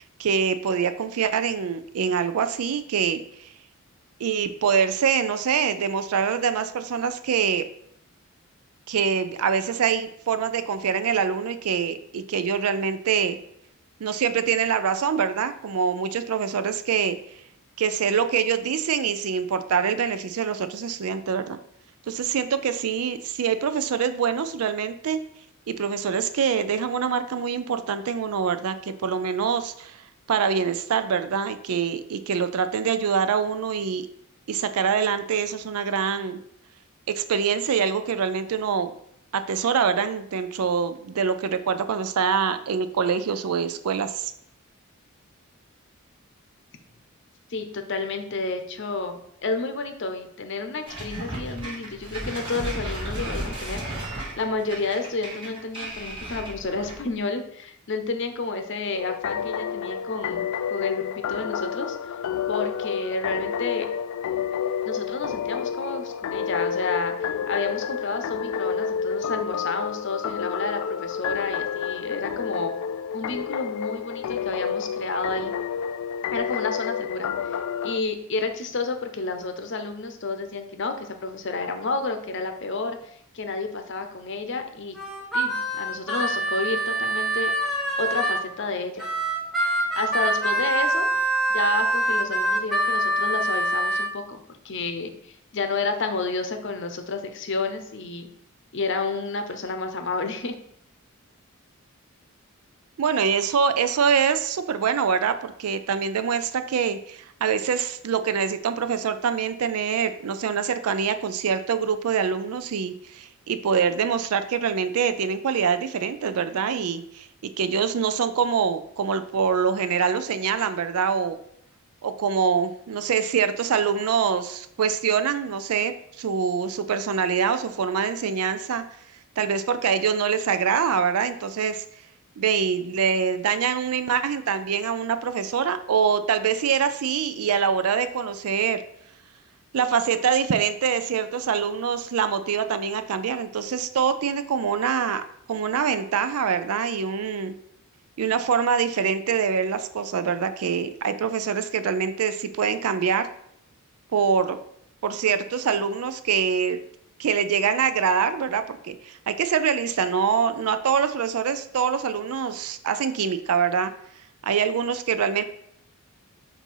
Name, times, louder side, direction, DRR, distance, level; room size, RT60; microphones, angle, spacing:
voice 1, 0.0-3.5 4.2-7.6 8.9-13.4 14.0-17.2 17.8-21.6 22.1-25.2 25.7-30.0 30.3-34.1 34.5-36.4 37.1-38.9 39.3-44.3 103.0-117.3 117.6-121.4 122.0-128.8 129.4-131.8 132.4-138.8 139.7-145.2 145.5-147.6 148.2-153.3 154.1-154.6 155.0-156.8 157.2-163.9 164.4-165.4, right 7 dB, 85° right, 10 dB, 0.4 m, -24 dB
voice 2, 47.5-62.1 62.5-63.9 64.9-72.7 73.1-75.5 76.3-77.6 77.8-83.0 83.3-85.0 85.3-87.5 88.0-89.1 90.0-91.1 91.5-94.4 94.6-98.3 98.7-100.6, left 3 dB, 55° left, 6 dB, 0.7 m, -30 dB
sound 1, 50.9-57.1, right 1 dB, 25° right, 2.0 m, -34 dB
sound 2, 58.9-78.0, left 8 dB, 85° left, 0.3 m, -29 dB
Harmonica, 85.0-88.4 89.0-94.1, right 1 dB, ahead, 0.9 m, -25 dB
7.3 x 2.7 x 5.4 m, 0.71 s
head